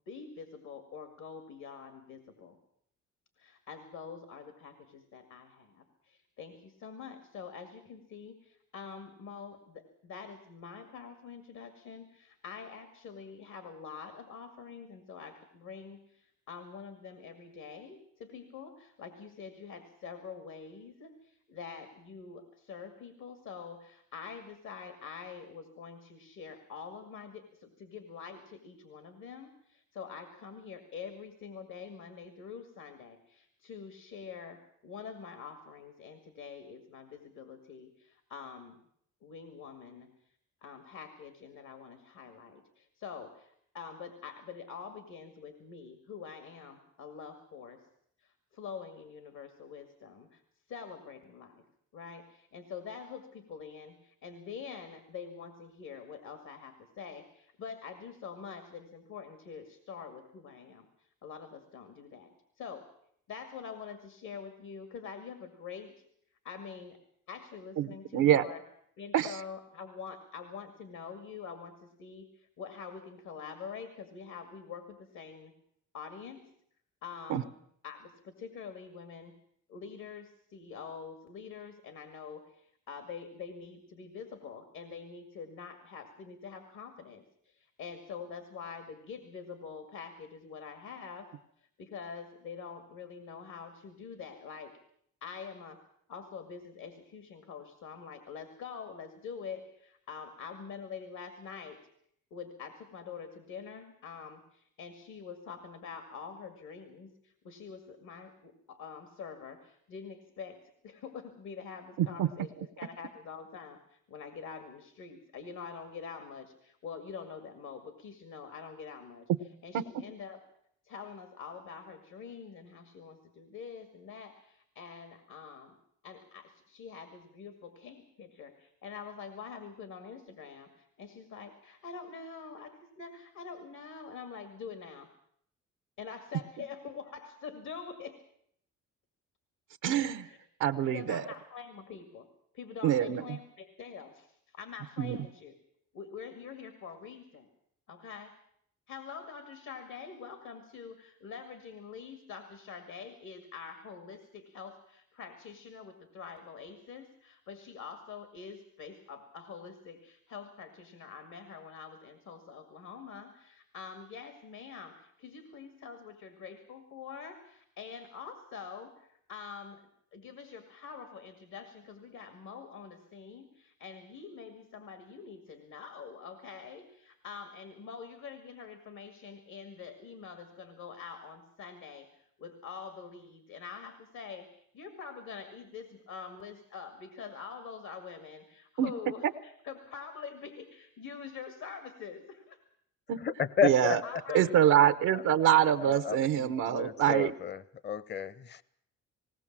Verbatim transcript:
be visible or go beyond visible, as those are the packages that I have. Thank you so much. So as you can see, um, Mo, th- that is my powerful introduction. I actually have a lot of offerings, and so I c- bring um, one of them every day to people. Like you said, you had several ways that you serve people. So I decide I was going to share all of my, di- so to give light to each one of them. So I come here every single day, Monday through Sunday, to share one of my offerings, and today is my visibility um, wing woman um, package, and that I want to highlight. So, um, but I, but it all begins with me, who I am, a love force flowing in universal wisdom, celebrating life, right? And so that hooks people in, and then they want to hear what else I have to say. But I do so much that it's important to start with who I am. A lot of us don't do that. So that's what I wanted to share with you, because I you have a great, I mean, actually listening to Yeah. your intro, I want I want to know you. I want to see what how we can collaborate, because we have we work with the same audience. Um, I, particularly women leaders, C E Os, leaders, and I know uh, they they need to be visible, and they need to not have they need to have confidence. And so that's why the Get Visible package is what I have, because they don't really know how to do that. Like, I am a also a business execution coach, so I'm like, let's go, let's do it. Um, I met a lady last night. With I took my daughter to dinner, um, and she was talking about all her dreams. Well, she was my um, server. Didn't expect me to have this conversation. This kind of happens all the time when I get out in the streets. Uh, You know, I don't get out much. Well, you don't know that, Mo, but Keisha know I don't get out much. And she ended up telling us all about her dreams and how she wants to do this and that. And um and I, she had this beautiful cake picture, and I was like, "Why haven't you put it on Instagram?" And she's like, "I don't know. I just know. I don't know." And I'm like, "Do it now." And I sat there and watched her do it, I because believe I'm that. not playing with people. People don't Yeah, they no. playing with themselves. I'm not Yeah. playing with you. We, we're you're here for a reason, okay? Hello, Doctor Charday. Welcome to Leveraging Leads. Doctor Charday is our holistic health practitioner with the Thrive Oasis, but she also is based a, a holistic health practitioner. I met her when I was in Tulsa, Oklahoma. Um, yes, ma'am. Could you please tell us what you're grateful for, and also um, give us your powerful introduction, because we got Mo on the scene, and he may be somebody you need to know. Okay. Um, and Mo, you're going to get her information in the email that's going to go out on Sunday with all the leads. And I have to say, you're probably going to eat this um, list up, because all those are women who could probably be use your services. Yeah. All It's right, a Mo. lot. It's a lot of us I in here, Mo. that's Like, tough, huh? Okay.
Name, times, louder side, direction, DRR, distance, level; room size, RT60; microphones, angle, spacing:
voice 1, 0.1-2.6 3.4-38.8 39.2-40.1 40.6-47.8 48.2-50.4 50.7-51.6 51.9-60.9 61.2-62.9 63.3-65.9 66.4-67.0 67.3-68.6 69.0-75.5 75.9-76.5 77.0-77.6 77.8-79.3 79.7-91.3 91.8-94.7 95.2-95.8 96.1-101.8 102.3-119.3 119.6-120.4 120.8-125.8 126.0-135.1 136.0-138.2 140.2-140.4 140.8-142.3 142.5-145.5 145.9-147.5 147.9-148.3 148.9-169.8 170.1-182.1 182.4-192.6 194.0-194.6, left 6 dB, 80° left, 8 dB, 2.2 m, -45 dB
voice 2, 67.8-68.4 69.1-69.4 77.3-77.4 112.0-112.3 119.7-120.0 139.8-140.3 140.6-141.2 142.8-143.2 145.0-145.2 188.8-188.9 189.2-189.3 193.1-193.2 193.6-194.0 194.3-197.3, right 10 dB, 85° right, 10 dB, 0.8 m, -25 dB
voice 3, 193.2-194.4 195.1-195.2 195.8-198.6, left 8 dB, 35° left, 20 dB, 0.7 m, -32 dB
19.0 x 18.5 x 7.4 m, 0.67 s
cardioid pair, 90°, 30 cm